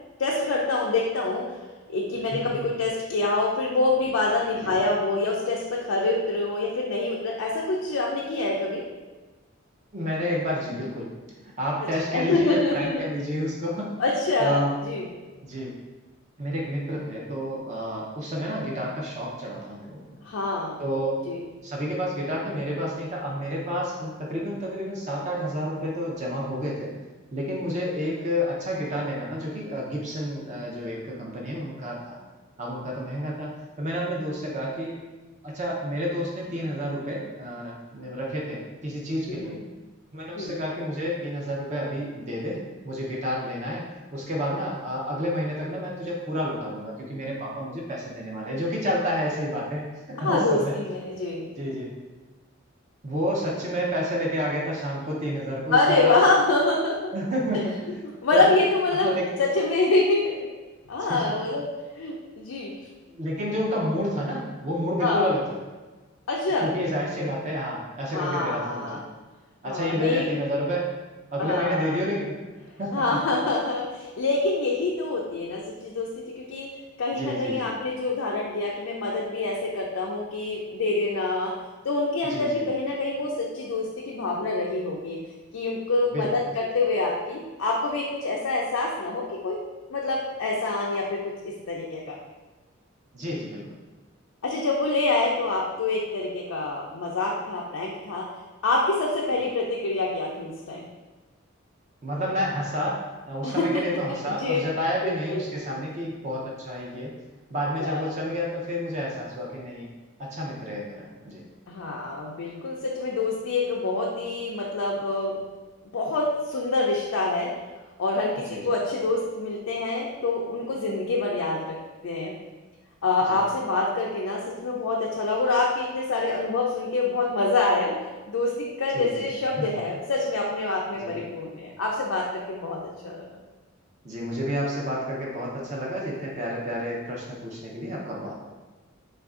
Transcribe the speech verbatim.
Test करता हूँ, देखता हूँ ए, कि मैंने कभी कोई टेस्ट किया और फिर वो अपनी वादा निभाया हो या उस टेस्ट पर खरे उतरे हो या फिर नहीं उतरे, ऐसा कुछ आपने किया है कभी? मैंने एक बार जी बिल्कुल। आप टेस्ट कह अच्छा। लीजिए, फ्रेंड कह लीजिए उसको। अच्छा, अ, जी। जी, मेरे एक मित्र थे तो अ, उस समय ना गिटार का शौक चढ़ा था मेरे को। हाँ, तो जी। सभी के पास गिटार था, मेरे पास नहीं था। अब मेरे पास तकरीबन-तकरीबन सात आठ हज़ार रुपए तो जमा हो गए थे। लेकिन मुझे एक अच्छा गिटार लेना था जो कि अ, गिब्सन अ, जो एक कंपनी है उनका था। अब उनका तो महँगा था। तो मैंने अपने दोस्त से कहा कि अच्छा मेरे दोस्त ने तीन हज़ार रुपए अ, रखे थे किसी चीज़ के लिए। मैंने उससे हुँ। कहा कि मुझे तीन हज़ार रुपए अभी दे दे, मुझे गिटार लेना है। उसके बाद ना अ, अगले महीने तक ना मैं तुझे पूरा लौटा दूँगा क्योंकि मेरे पापा मुझे पैसे देने वाले हैं, जो कि चलता है ऐसी बातें हाँ, उस समय। दोस्ती में, जी। जी, जी। वो सच में पैसे लेके आ गया था शाम को तीन हज़ार को उसके अरे बाद वाह! मतलब ये तो हाँ, मतलब लेकिन सच में हाँ, मतलब जी। लेकिन जो उनका मूड था ना, वो मूड बिल्कुल हाँ, अलग था। अच्छा। क्योंकि ज़ाहिर-सी बात है हाँ, ऐसे करके दे रहा था मुझे। हाँ, अच्छा ये हाँ, ले ले नहीं तीन हज़ार रुपए, अगले महीने हाँ। दे दियो लेकिन। हाँ, लेकिन यही तो होती है ना सच्ची दोस्ती थी क्योंकि कहीं न जी, जी, कहीं जी। आपने जो उदाहरण दिया कि मैं मदद भी ऐसे करता हूँ कि दे देना, तो उनके जी, अंदर भी जी। कहीं न कहीं वो सच्ची दोस्ती की भावना रही होगी कि उनको मदद बिल्कुल। करते हुए आपकी आपको भी कुछ ऐसा एहसास ना हो कि कोई मतलब एहसान या फिर कुछ इस तरीके का। जी, जी, बिल्कुल। अच्छा जब वो ले आए तो आप तो एक तरीके का मज़ाक था, प्रैंक था, आपकी सबसे पहली प्रतिक्रिया क्या थी उस टाइम? मतलब मैं हँसा अ, उस समय के लिए तो हँसा और जी, जताया भी नहीं उसके सामने कि बहुत अच्छा है ये। बाद में जब वो हाँ। चल गया तो फिर मुझे एहसास हुआ कि नहीं, अच्छा मित्र है मेरा। जी। हाँ, बिल्कुल सच में दोस्ती एक बहुत ही मतलब बहुत सुंदर रिश्ता है और हर किसी जी, को जी। अच्छे दोस्त मिलते हैं तो उनको ज़िंदगी भर याद रखते हैं। अ, जी। आपसे बात करके ना सच में बहुत अच्छा लगा और आपके इतने सारे अनुभव सुन के बहुत मज़ा आया। दोस्ती का जी, जैसे जी। शब्द है, सच में अपने आप में जी। परिपूर्ण है। आपसे बात करके बहुत अच्छा लगा। जी, मुझे भी आपसे बात करके बहुत अच्छा लगा। जितने प्यारे-प्यारे प्रश्न पूछने के लिए आपका बहुत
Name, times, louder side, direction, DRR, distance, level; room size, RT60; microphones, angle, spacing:
voice 1, 0.2-1.5 1.9-8.8 11.8-13.0 14.0-14.6 14.8-15.1 20.2-20.8 21.3-21.4 39.3-39.5 40.4-40.6 50.2-51.5 55.7-57.1 57.5-57.7 58.2-60.5 60.9-61.7 62.0-62.7 65.0-65.3 66.3-66.7 68.1-69.0 69.6-70.3 71.4-72.0 72.9-76.1 76.4-76.7 77.0-81.6 81.8-85.2 85.5-89.6 89.9-92.2 94.4-98.3 98.6-100.9 103.4-103.8 104.1-104.6 105.0-105.5 107.8-108.0 111.7-115.4 115.9-117.5 118.0-121.8 122.0-122.4 123.0-128.0 128.3-133.2, left 3 dB, 80° left, -2 dB, 0.4 m, -26 dB
voice 2, 9.9-11.1 11.4-13.9 14.4-14.8 15.4-15.7 16.4-20.2 20.8-21.2 21.6-26.9 27.3-32.2 32.6-34.9 35.4-39.6 40.1-50.7 51.6-51.9 53.0-56.2 57.1-57.7 58.3-58.4 59.0-59.3 61.1-61.3 63.1-65.5 66.6-69.0 69.6-70.9 71.3-72.4 72.8-73.0 77.1-77.7 82.3-82.6 86.1-86.3 93.1-93.8 102.0-103.0 103.3-107.1 107.5-109.9 110.2-111.4 118.5-118.6 123.3-123.4 128.9-129.3 129.6-129.7 130.9-131.2 134.0-138.3, equal, 35° right, -3 dB, 0.5 m, -30 dB
3.2 x 2.5 x 3.5 m, 1.2 s
head